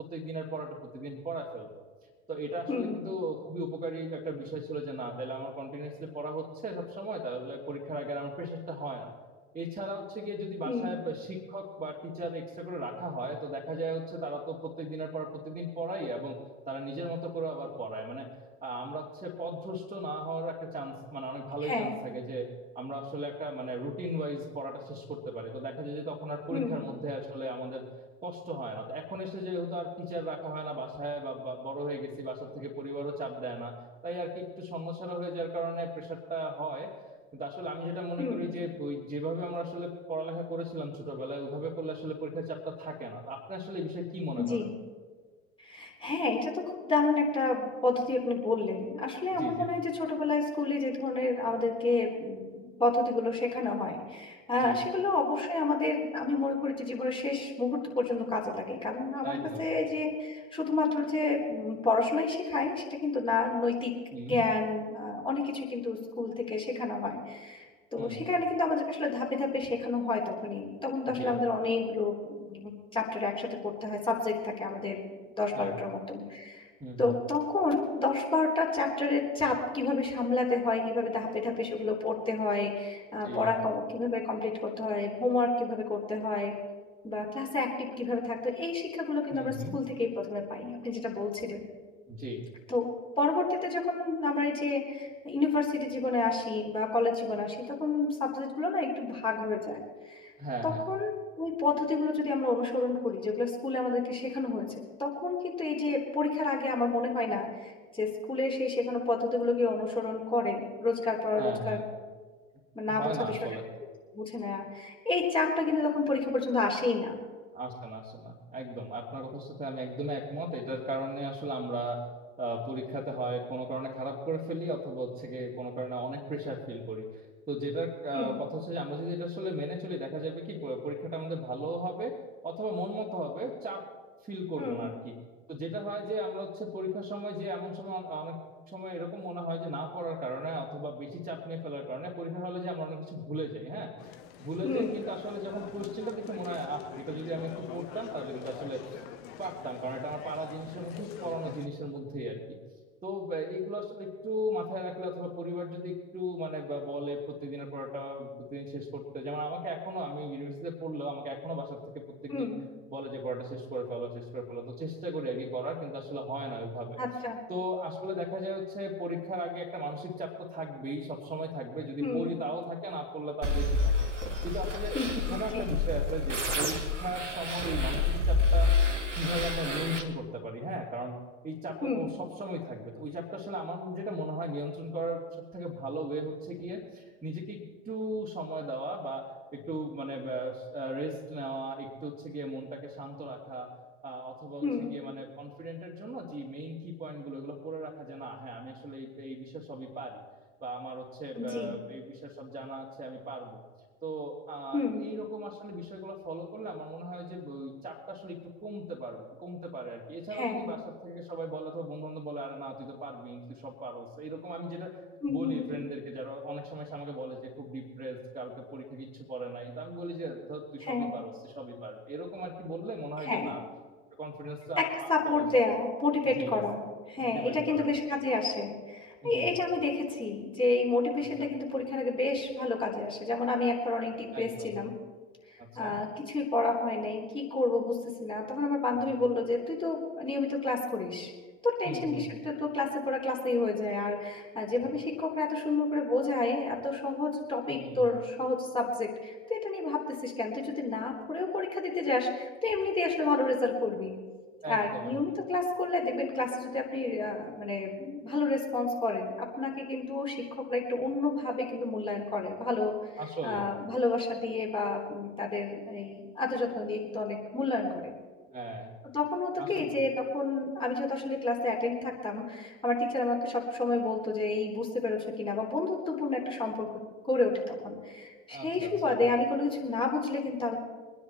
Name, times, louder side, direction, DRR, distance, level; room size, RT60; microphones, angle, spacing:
voice 1, 0.0-1.7 2.3-9.1 9.5-16.3 16.7-18.3 18.6-22.5 22.7-27.8 28.2-33.7 34.0-36.9 37.3-44.7 49.4-49.7 54.6-54.8 59.2-59.7 64.1-64.4 68.0-68.2 71.1-71.3 75.5-75.8 76.8-77.1 83.2-83.6 89.3-89.8 92.1-92.4 100.4-100.9 111.4-111.9 112.9-113.6 117.5-122.0 122.4-127.0 127.5-132.1 132.4-133.8 134.2-135.2 135.5-138.4 138.7-144.1 144.4-149.0 149.4-152.4 153.0-162.5 162.9-167.0 167.5-174.1 174.4-175.0 175.3-178.8 179.2-185.2 185.5-187.6 187.8-189.2 189.5-193.7 194.0-200.2 200.6-203.6 204.0-214.9 215.3-223.6 224.2-225.4 226.3-226.5 227.2-227.9 229.2-229.5 231.2-231.5 234.3-234.8 235.6-236.0 239.1-239.2 241.8-242.3 247.7-248.1 254.6-255.2 263.2-263.7 268.5-268.9 269.6-270.0 278.5-279.1, right 1 dB, 20° right, -4 dB, 2.7 m, -36 dB
voice 2, 2.7-3.0 10.6-11.0 21.6-22.0 26.5-26.8 38.2-38.6 44.3-44.7 45.6-63.9 64.3-75.0 75.4-76.7 77.0-86.5 87.0-91.6 92.7-92.9 93.2-100.3 100.6-104.7 105.0-111.8 112.7-113.4 114.1-117.2 128.1-128.4 134.6-134.9 144.6-145.0 162.3-162.6 167.0-167.4 172.0-172.3 174.9-175.1 181.8-182.1 194.6-194.9 201.4-201.7 204.7-205.0 210.3-210.7 215.2-215.8 220.8-221.1 223.2-223.6 224.8-234.9 235.5-241.3 241.6-254.1 254.7-263.0 263.4-268.0 269.1-276.9 277.2-280.8, left 3 dB, 15° left, 0 dB, 3.7 m, -30 dB
sound 1, 144.0-151.7, left 11 dB, 55° left, 1.2 m, -45 dB
sound 2, 173.4-180.0, left 3 dB, 85° right, 1.4 m, -28 dB
24.0 x 10.5 x 4.3 m, 1.5 s
figure-of-eight pair, 75°, 36 cm